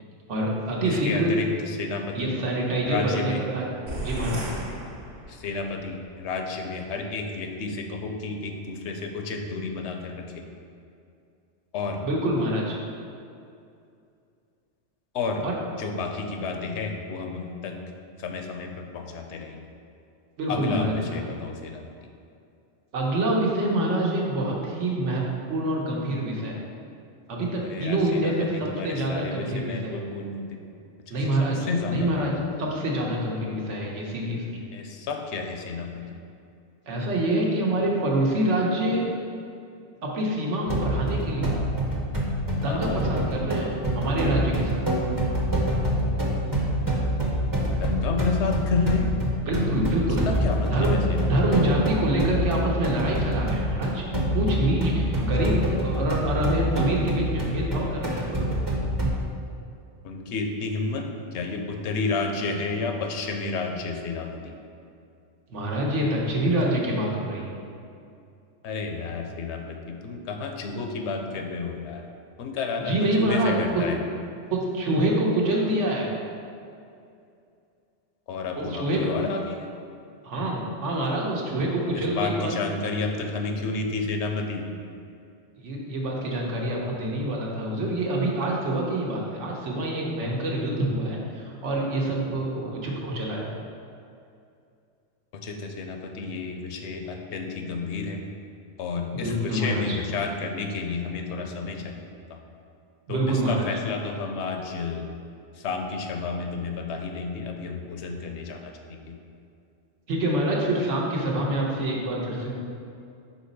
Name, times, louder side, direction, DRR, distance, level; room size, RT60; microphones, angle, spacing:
voice 1, 0.3-1.3 2.1-3.6 4.0-4.4 12.0-12.8 15.4-15.5 20.4-21.2 22.9-26.6 27.3-30.0 31.1-31.6 31.9-32.3 32.6-34.6 36.9-39.1 40.0-41.5 42.5-44.8 49.4-50.3 50.7-50.9 51.2-54.0 54.3-58.5 65.5-67.5 72.8-73.8 74.5-76.1 78.6-79.1 80.2-82.6 85.6-93.5 99.1-100.0 103.1-103.7 110.1-112.5, right 1 dB, 85° right, -2 dB, 1.3 m, -26 dB
voice 2, 0.8-2.4 2.9-3.4 5.3-10.4 11.7-12.0 15.1-15.4 15.8-17.8 18.2-19.6 20.5-21.8 27.6-30.6 31.1-32.7 34.7-36.0 42.6-43.5 47.8-49.1 50.3-51.3 60.0-64.6 68.6-72.1 72.4-74.0 78.3-79.7 81.9-84.7 95.3-98.2 98.8-102.4 103.1-105.1 105.5-109.2, left 4 dB, 75° left, 4 dB, 0.9 m, -31 dB
sound 1, 3.9-5.7, right 2 dB, 65° right, 1.3 m, -34 dB
sound 2, 40.7-59.1, equal, 20° right, 0.6 m, -26 dB
5.2 x 4.0 x 5.3 m, 2.5 s
omnidirectional pair, 1.2 m